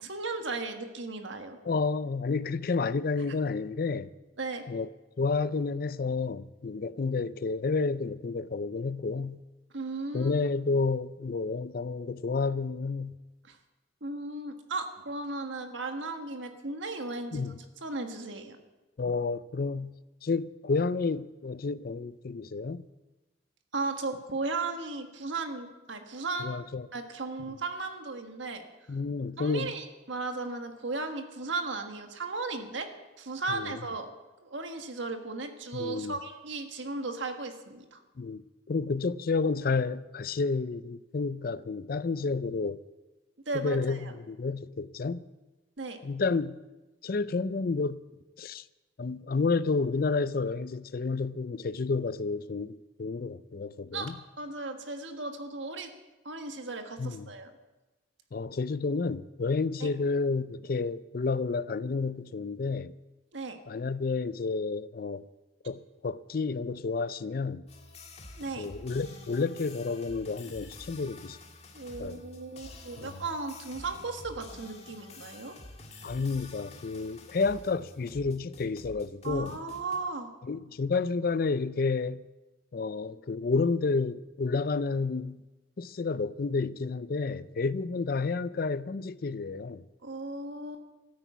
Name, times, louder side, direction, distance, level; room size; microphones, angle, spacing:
voice 1, 0.0-1.6 4.4-4.6 9.7-10.3 13.4-13.6 14.0-17.5 17.8-18.6 23.7-28.6 29.4-32.9 33.2-34.1 34.4-38.0 43.4-44.1 45.8-46.0 53.9-55.9 56.2-57.5 59.8-59.9 63.3-63.6 68.3-68.7 71.7-75.5 79.2-80.3 90.0-90.8, right 3 dB, 75° right, 1.6 m, -36 dB
voice 2, 1.7-4.1 4.7-4.9 5.2-9.4 10.1-13.1 17.3-17.6 19.0-19.9 20.2-22.8 26.4-26.9 28.9-29.7 33.5-33.8 35.7-36.2 38.2-42.8 43.5-45.2 46.0-46.6 47.0-48.0 48.4-48.6 49.0-54.2 57.0-57.3 58.3-62.9 63.7-65.2 65.6-67.7 68.6-71.4 72.0-72.2 73.0-73.1 76.0-79.6 80.5-82.2 82.7-85.4 85.8-89.8, left 4 dB, 50° left, 0.4 m, -30 dB
Fried Twinkie, 67.7-80.0, left 2 dB, 35° left, 1.9 m, -48 dB
13.5 x 10.0 x 8.3 m
head